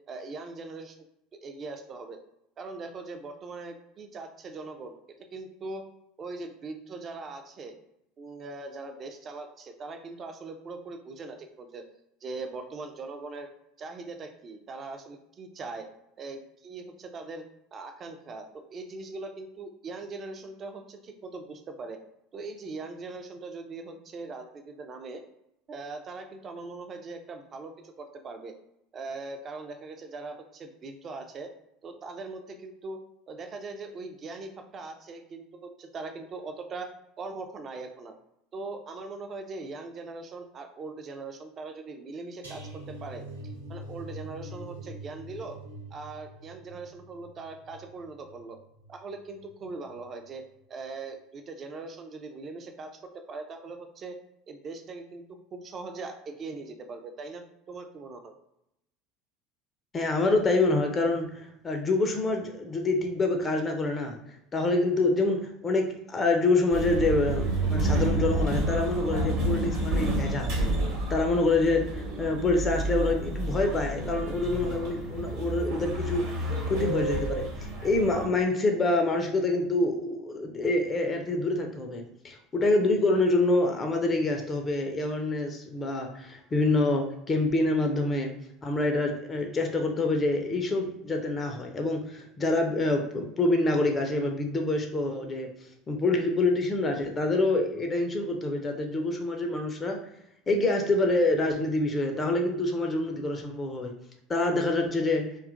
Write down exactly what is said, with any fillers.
Young generation এগিয়ে আসতে হবে। কারণ দেখো যে বর্তমানে কি চাচ্ছে জনগণ, এটা কিন্তু ওই যে বৃদ্ধ যারা আছে, উম, আহ, যারা দেশ চালাচ্ছে, তারা কিন্তু আসলে পুরোপুরি বুঝে না ঠিক মতো যে যে বর্তমান জনগণের চাহিদাটা কি, তারা আসলে কি চায়, আহ, কি হচ্ছে তাদের আকাঙ্ক্ষা। তো এই জিনিসগুলো কিন্তু ইয়াং জেনারেশনটা হচ্ছে ঠিক মতো বুঝতে পারে। তো এই যে ইয়াং জেনারেশনটা যদি হচ্ছে রাজনীতিতে নামে, আহ, তারা কিন্তু আমার মনে হয় যে একটা ভালো কিছু করতে পারবে। আহ, কারণ দেখা গেছে যারা হচ্ছে বৃদ্ধ আছে, তো তাদের মধ্যে কিন্তু দেখা যায় যে ওই জ্ঞানী ভাবটা আছে, কিন্তু হচ্ছে তারা কিন্তু অতটা কর্মঠ নাই এখন আর। তো আমার মনে হয় যে ইয়াং জেনারেশন আর ওল্ড জেনারেশন তারা যদি মিলেমিশে কাজ করতে পারে, মানে ওল্ড জেনারেশন হচ্ছে জ্ঞান দিল, আর ইয়াং জেনারেশন হলো তার কাজে পরিণত করলো, তাহলে কিন্তু খুবই ভালো হয় যে আহ, দুইটা জেনারেশন যদি মিলেমিশে কাজ করতে পারে, তাহলে হচ্ছে এই দেশটাকে কিন্তু খুব সহজে এগিয়ে নিয়ে যেতে পারবে, তাই না? তোমার কি মনে হয়? হ্যাঁ, আমারও তাই মনে হয়। কারণ আ যুব সমাজ যদি ঠিকভাবে কাজ না করে না, তাহলে কিন্তু যেমন অনেক আ যুব সমাজের যে আ মানে সাধারণ জনগণ আছে, তারা মনে করে যে পলিটিক্স মানেই ভেজাল। তারা মনে করে যে আ পলিটিক্সে আসলে ওরা একটু ভয় পায়। কারণ ওদের মনে হয় অনেক ওনা ওরা ওদের কিছু ক্ষতি হয়ে যেতে পারে। এই মা মাইন্ডসেট বা মানসিকতা কিন্তু এ এ এর থেকে দূরে থাকতে হবে। ওটাকে দূরীকরণের জন্য আমাদের এগিয়ে আসতে হবে। অ্যাওয়ারনেস বা বিভিন্ন ক্যাম্পেইনের মাধ্যমে আমরা এটা এ চেষ্টা করতে হবে যে এইসব যাতে না হয়, এবং যারা আ প্র প্রবীণ নাগরিক আছে বা বৃদ্ধ বয়স্ক যে পলিটি পলিটিশিয়ানরা আছে, তাদেরও এটা এনশিওর করতে হবে যাতে যুব সমাজের মানুষরা এগিয়ে আসতে পারে রাজনীতি বিষয়ে। তাহলে কিন্তু সমাজের উন্নতি করা সম্ভব হবে। তারা দেখা যাচ্ছে যে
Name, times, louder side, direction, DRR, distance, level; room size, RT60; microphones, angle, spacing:
voice 1, 0.1-1.0 1.4-2.2 2.6-5.0 5.3-5.8 6.2-7.7 8.2-11.8 12.2-13.5 13.8-15.9 16.2-17.4 17.7-22.0 22.3-25.2 25.7-28.5 28.9-31.5 31.8-33.0 33.3-36.9 37.2-38.1 38.5-43.2 43.7-45.6 45.9-48.6 48.9-50.4 50.7-54.1 54.5-55.2 55.5-58.3, right 3 dB, 35° right, 6 dB, 0.4 m, -40 dB
sound 1, 42.4-49.5 49.9-50.2 50.5-50.6, right 1 dB, 90° right, 0.6 m, -44 dB
voice 2, 59.9-64.2 64.5-70.6 71.1-76.3 76.7-77.5 77.8-88.3 88.6-95.5 95.9-100.0 100.5-103.9 104.3-105.3, left 2 dB, 25° left, 3 dB, 0.4 m, -26 dB
sound 2, 66.7-78.3, right 1 dB, 55° right, 0.9 m, -29 dB
2.7 x 2.3 x 2.5 m, 0.81 s
figure-of-eight pair, 70°, 0 cm